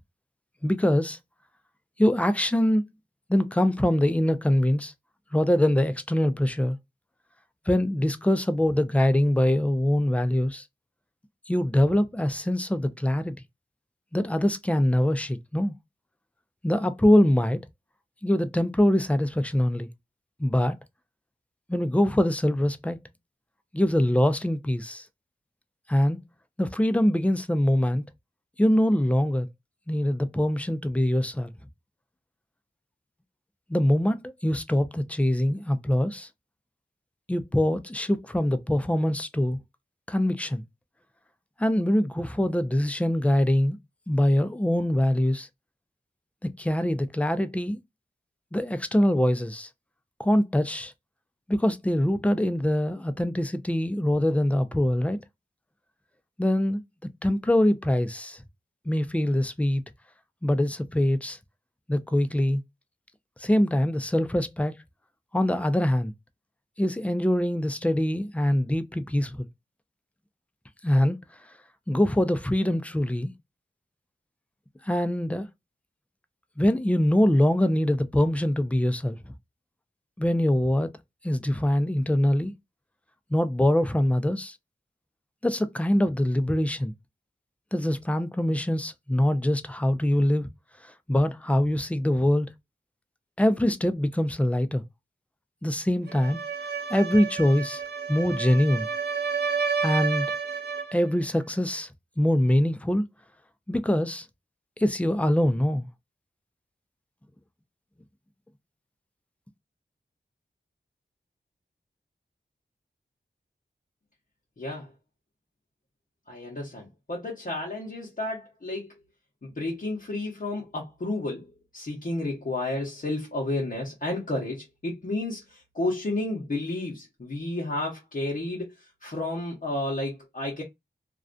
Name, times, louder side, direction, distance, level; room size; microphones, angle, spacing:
voice 1, 0.6-1.2 2.0-2.8 3.3-4.9 5.3-6.8 7.7-10.6 11.5-13.4 14.1-15.7 16.6-17.6 18.2-19.9 20.4-20.8 21.7-23.0 23.7-25.0 25.9-26.2 26.6-28.0 28.6-29.5 29.9-31.5 33.7-36.3 37.3-39.6 40.1-40.6 41.6-43.8 44.1-45.5 46.4-47.8 48.5-49.7 50.2-50.9 51.5-55.2 56.4-56.8 57.2-58.4 58.9-59.8 60.4-61.4 61.9-62.6 63.4-64.7 65.3-66.1 66.8-69.5 70.8-71.2 71.9-73.3 74.8-75.5 76.6-79.2 80.2-80.9 81.2-82.5 83.3-84.6 85.4-86.9 87.7-90.5 91.1-92.5 93.4-94.8 95.6-96.4 96.9-97.8 98.1-98.9 99.8-100.3 100.9-101.9 102.2-103.0 103.7-104.3 104.8-105.9, left 1 dB, 5° left, 0.3 m, -23 dB
sound 1, 96.1-101.0, right 5 dB, 60° right, 0.5 m, -30 dB
voice 2, 114.6-114.9 116.3-118.9 119.4-130.6, left 2 dB, 45° left, 0.7 m, -32 dB
2.4 x 2.1 x 2.4 m
wide cardioid pair, 65°, 19 cm